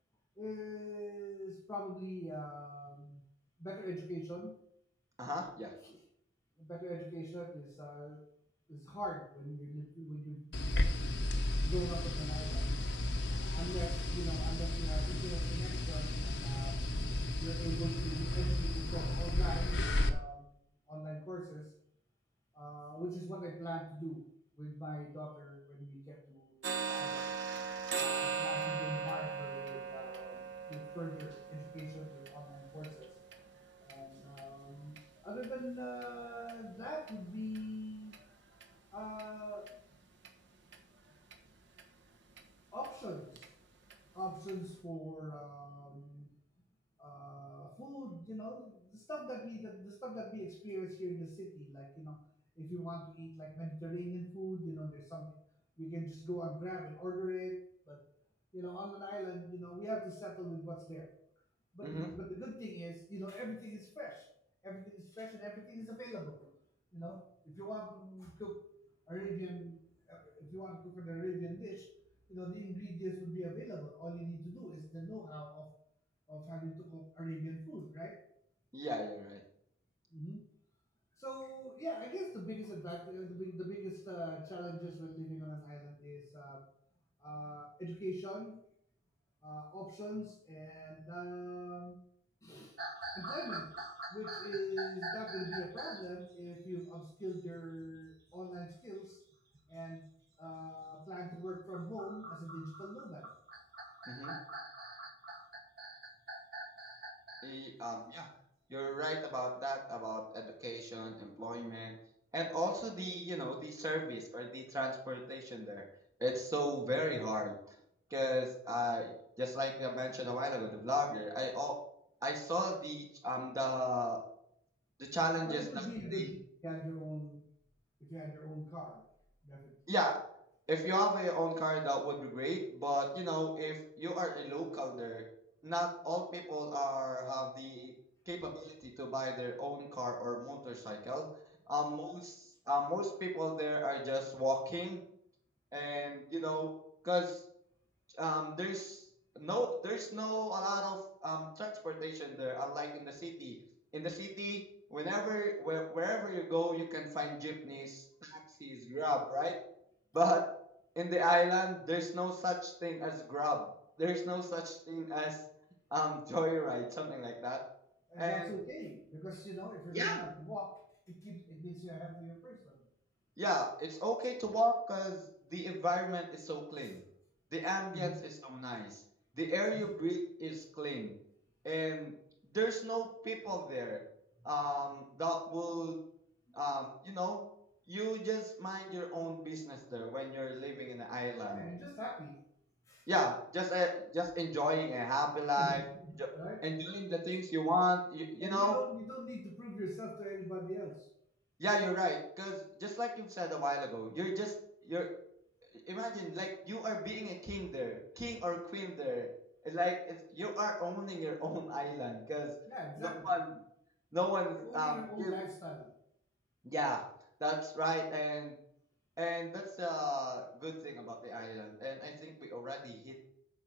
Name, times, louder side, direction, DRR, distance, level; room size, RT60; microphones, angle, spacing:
voice 1, 0.4-3.2 3.6-4.5 5.8-6.1 6.6-8.2 8.7-10.5 11.6-12.8 13.5-16.9 17.4-21.7 22.5-24.3 24.6-27.3 27.9-33.2 33.8-35.0 35.2-38.2 38.9-39.7 42.7-43.5 44.1-46.3 47.0-52.2 52.6-55.4 55.8-58.0 58.5-61.1 61.7-64.3 64.6-66.5 66.9-68.6 69.1-69.7 70.1-71.9 72.3-75.7 76.3-78.2 80.1-80.4 81.2-86.7 87.2-88.6 89.4-92.0 92.4-92.8 93.1-93.8 94.1-99.2 99.7-100.0 100.4-103.3 125.4-126.4 126.6-127.4 128.0-129.0 129.4-129.9 142.0-142.2 146.4-146.5 168.1-172.9 176.8-176.9 177.9-178.2 179.7-179.9 191.4-192.4 192.9-193.1 195.6-196.6 198.4-201.1 212.7-213.3 214.6-215.9, equal, 15° left, -1 dB, 1.6 m, -44 dB
voice 2, 5.2-5.7 61.8-62.1 78.7-79.4 104.1-104.3 107.4-108.3 108.7-111.9 112.3-115.9 116.2-117.8 118.1-121.8 122.2-124.2 125.0-125.8 126.1-126.3 129.9-130.2 130.7-135.2 135.6-137.9 138.3-141.3 141.7-145.0 145.7-146.7 147.0-147.4 148.2-149.0 149.4-153.6 153.9-154.6 154.9-159.6 160.1-160.4 161.0-163.7 164.0-165.4 165.9-167.6 168.2-168.5 169.9-170.2 173.4-175.2 175.5-177.0 177.5-179.0 179.3-181.1 181.6-182.1 182.4-184.0 184.4-186.0 186.5-187.4 187.9-191.6 193.1-195.8 196.2-196.3 196.6-198.8 201.6-204.6 204.8-205.1 205.9-209.3 209.6-212.5 213.0-213.5 214.1-215.3 216.6-217.0 217.4-218.5 219.2-223.2, equal, 20° right, 1 dB, 2.0 m, -36 dB
sound 1, 10.5-20.1, left 1 dB, 75° left, 1.0 m, -34 dB
sound 2, 26.6-34.4 34.9-35.0 35.4-35.6 36.0-36.1 36.5-36.6 37.1-37.2 37.5-37.6 38.1-38.2 38.6-38.7 39.2-39.3 39.7-39.8 40.2-40.3 40.7-40.8 41.3-41.4 41.8-41.9 42.4-42.5 42.8-42.9 43.4-43.5 43.9-44.0 44.5-44.6, right 5 dB, 80° right, 1.4 m, -40 dB
sound 3, 92.8-96.1 97.5-98.1 98.5-98.6 99.3-99.7 101.3-107.5, right 2 dB, 55° right, 1.7 m, -45 dB
9.6 x 4.6 x 7.5 m, 0.69 s
head